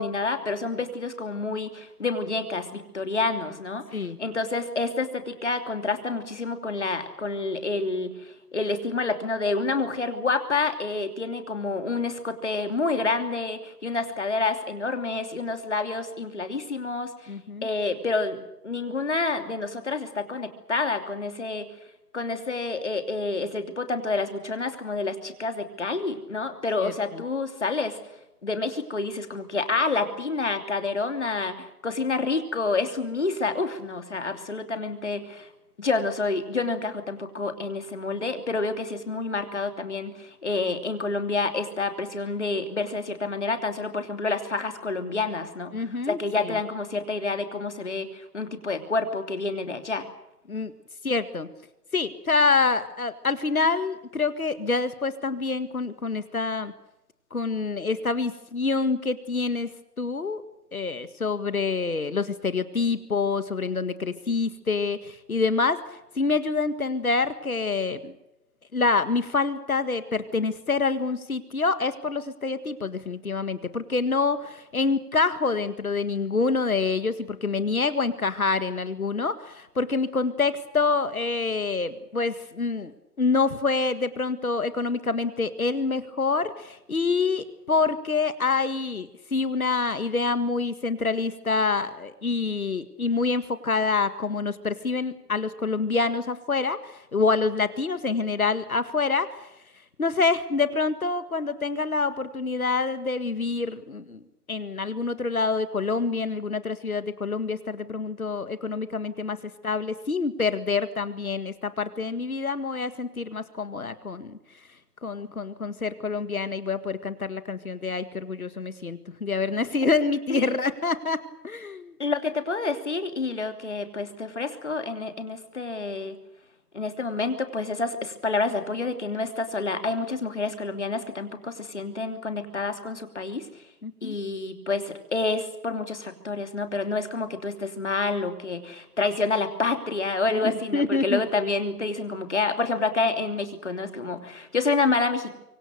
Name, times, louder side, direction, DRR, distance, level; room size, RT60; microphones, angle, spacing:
voice 1, 0.0-17.3 17.6-21.7 22.1-28.0 28.4-35.5 35.8-45.7 46.1-50.1 120.3-120.5 122.0-126.2 126.7-133.5 134.0-145.3, left 3 dB, 45° left, 7 dB, 3.0 m, -28 dB
voice 2, 17.3-17.7 26.8-27.2 45.7-46.2 46.4-46.6 50.5-50.7 51.0-51.5 51.9-56.7 57.3-59.7 60.0-60.4 60.7-65.8 66.2-68.1 68.7-99.4 100.0-104.2 104.5-109.4 109.6-114.4 115.0-122.0 133.8-134.2 140.3-141.2, left 4 dB, 60° left, 12 dB, 1.9 m, -26 dB
25.5 x 24.5 x 6.7 m, 0.90 s
hypercardioid pair, 180°, 48 cm